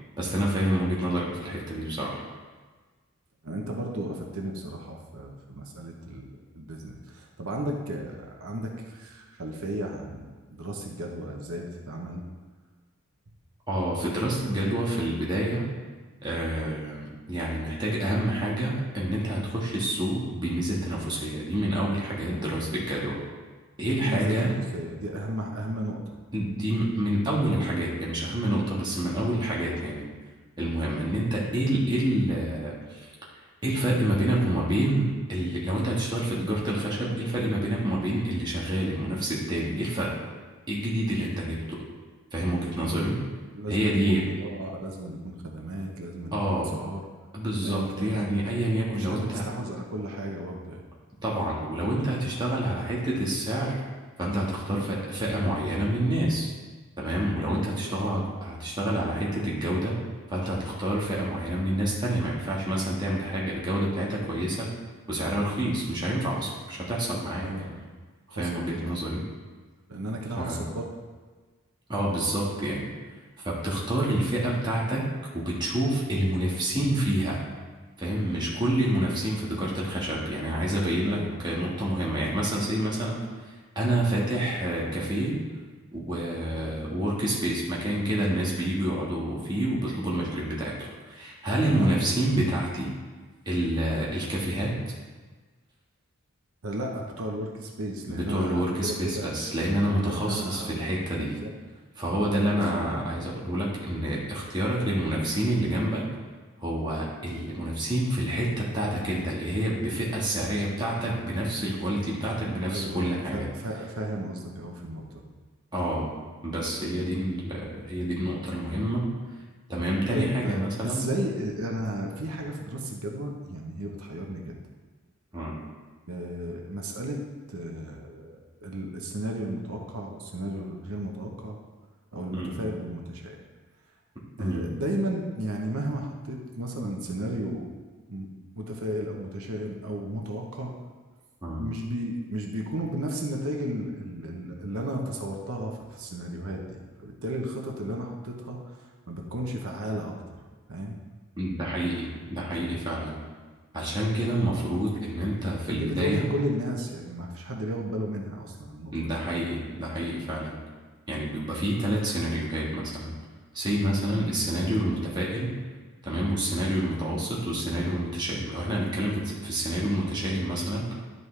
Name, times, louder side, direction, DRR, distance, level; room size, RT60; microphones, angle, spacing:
voice 1, 0.2-2.2 13.7-15.7 16.2-23.2 23.8-24.6 26.3-30.1 30.6-33.1 33.6-40.2 40.7-41.8 42.3-43.2 43.7-44.2 46.3-46.8 47.3-49.4 51.2-53.8 54.2-56.5 57.0-60.0 60.3-64.7 65.1-67.4 68.3-69.2 70.4-70.6 71.9-72.9 73.4-75.1 75.3-77.4 78.0-85.4 85.9-90.8 91.1-92.9 93.4-94.8 98.1-101.3 102.0-106.1 106.6-113.4 115.7-116.1 116.4-119.1 119.7-121.1 125.3-125.6 132.3-132.6 134.4-134.7 141.4-141.6 151.4-153.2 153.7-156.3 158.9-160.6 161.1-163.2 163.5-165.5 166.0-171.0, right 1 dB, 20° right, -5 dB, 1.6 m, -28 dB
voice 2, 3.4-12.2 24.0-26.0 42.8-43.0 43.5-47.0 47.6-48.2 48.9-50.8 54.7-54.9 57.6-58.3 65.6-65.8 67.4-67.8 68.3-68.5 68.8-69.0 69.9-70.9 81.0-81.6 91.6-91.9 96.6-99.3 99.9-100.8 101.4-101.5 102.3-103.1 112.7-115.2 120.1-124.5 126.1-127.2 127.5-131.6 132.1-133.4 134.4-137.7 138.1-138.3 138.6-140.7 141.6-150.1 150.7-151.0 155.7-159.2, right 1 dB, 85° right, 0 dB, 1.0 m, -34 dB
11.0 x 5.3 x 3.3 m, 1.4 s
head